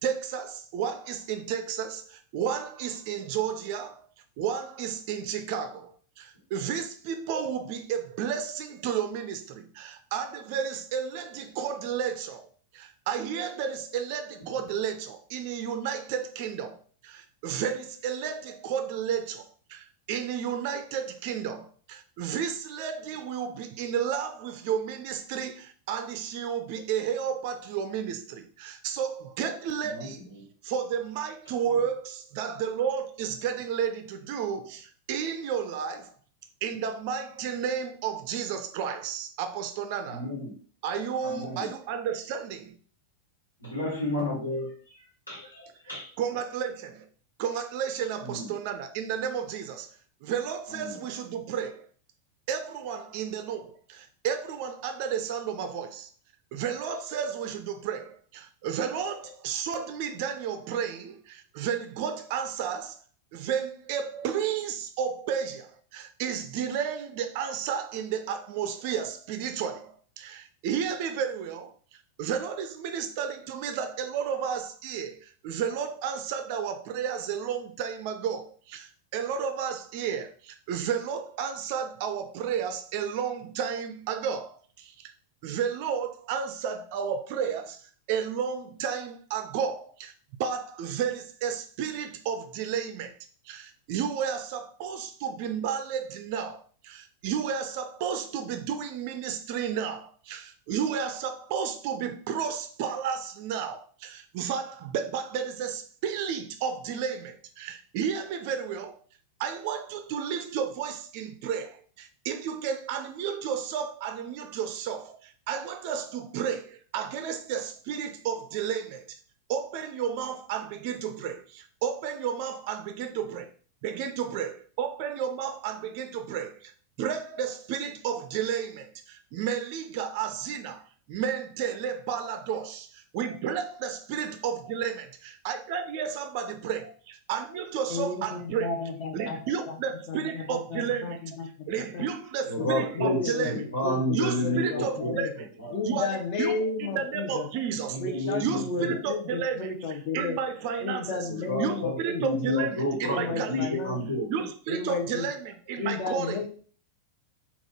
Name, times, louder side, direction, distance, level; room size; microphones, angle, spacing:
voice 1, 0.0-4.1 4.4-16.8 17.0-30.2 30.6-36.1 36.6-40.3 40.8-42.8 45.8-47.1 47.4-49.9 50.2-51.9 52.5-56.1 56.5-63.0 63.3-85.1 85.4-90.1 90.4-93.2 93.4-109.0 109.4-119.2 119.5-123.5 123.8-126.7 127.0-138.8 139.1-141.4 141.7-143.7 144.1-145.5 145.8-151.3 151.6-153.8 154.3-156.4, right 7 dB, 45° right, 0.4 m, -32 dB
voice 2, 40.1-40.5 41.2-41.6 43.6-44.7 45.3-46.1 48.2-48.4 142.5-145.1 145.6-145.7 147.9-148.6 151.5-154.2, left 1 dB, 85° left, 1.3 m, -30 dB
voice 3, 137.9-139.4 139.7-139.8 140.1-142.0 142.6-142.7 142.9-145.3 145.7-147.5 148.0-150.4 150.8-152.2 153.1-154.2 154.7-155.3 155.8-156.5, left 4 dB, 40° left, 0.8 m, -33 dB
3.6 x 2.4 x 3.7 m
figure-of-eight pair, 90°, 0 cm